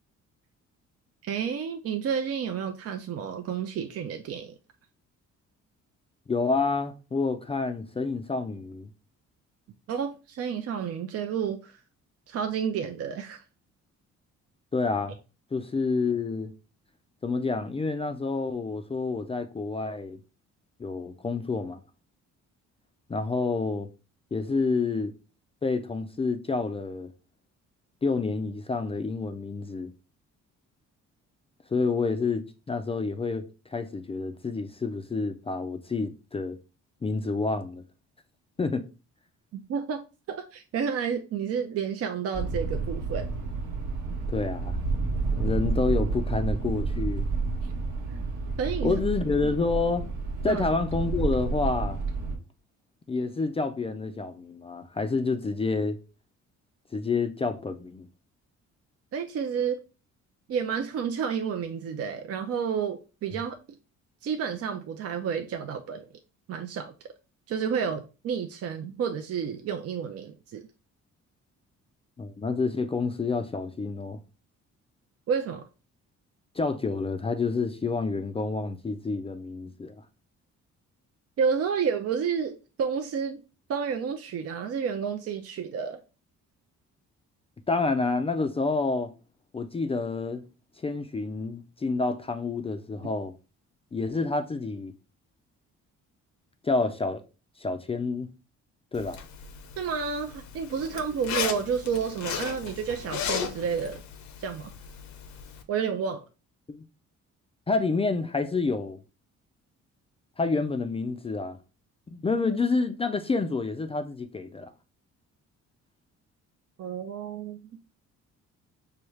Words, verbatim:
诶，你最近有没有看什么宫崎骏的电影？有啊，我有看《神隐少女》。哦，《身影少女》这部超经典的。对啊，就是怎么讲？因为那时候我说我在国外有工作嘛，然后也是被同事叫了六年以上的英文名字，所以我也是那时候也会开始觉得自己是不是把我自己的名字忘了。原来你是联想到这个部分。对啊，人都有不堪的过去。《身影少》我只是觉得说，在台湾工作的话，也是叫别人的小名吗？还是就直接直接叫本名？哎，其实也蛮常叫英文名字的诶，然后比较基本上不太会叫到本名，蛮少的，就是会有昵称或者是用英文名字。嗯，那这些公司要小心哦，为什么？叫久了，他就是希望员工忘记自己的名字啊。有时候也不是公司帮员工取的啊，是员工自己取的。当然啦、那个时候我记得千寻进到汤屋的时候，也是他自己叫小小千，对吧？是吗？并不是汤婆婆就说什么，啊，你就叫小千之类的，这样吗？我有点忘了。它里面还是有他原本的名字啊，没有没有，就是那个线索也是他自己给的啦。哦，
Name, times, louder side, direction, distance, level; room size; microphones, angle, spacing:
voice 1, 1.2-4.6 9.9-11.8 12.3-13.4 39.5-40.0 40.3-43.3 48.6-49.0 50.5-50.6 59.1-59.8 60.5-63.6 64.2-66.0 66.5-66.9 67.5-70.7 75.3-75.6 81.4-83.4 83.7-86.0 99.8-104.0 104.4-104.7 105.7-106.2 116.8-117.6, right 7 dB, 55° right, 0.5 m, -30 dB
voice 2, 6.3-8.9 14.7-15.2 15.5-16.5 17.2-20.2 20.8-21.8 23.1-23.9 24.3-25.1 25.6-27.1 28.0-29.9 31.7-36.6 37.0-37.8 38.6-38.8 44.3-44.8 45.3-47.3 48.8-50.1 50.4-52.0 53.1-56.0 56.9-58.1 72.2-74.2 76.6-80.0 87.7-89.1 89.5-90.4 90.8-93.3 93.9-94.9 96.6-97.2 97.6-98.3 98.9-99.2 106.7-106.8 107.7-109.0 110.4-111.6 112.1-114.7, left 4 dB, 20° left, 0.3 m, -28 dB
sound 1, 42.3-52.4, right 3 dB, 85° right, 1.0 m, -30 dB
Zipper (clothing), 98.9-105.6, left 7 dB, 70° left, 0.6 m, -36 dB
4.7 x 2.3 x 3.0 m
cardioid pair, 90°, 30 cm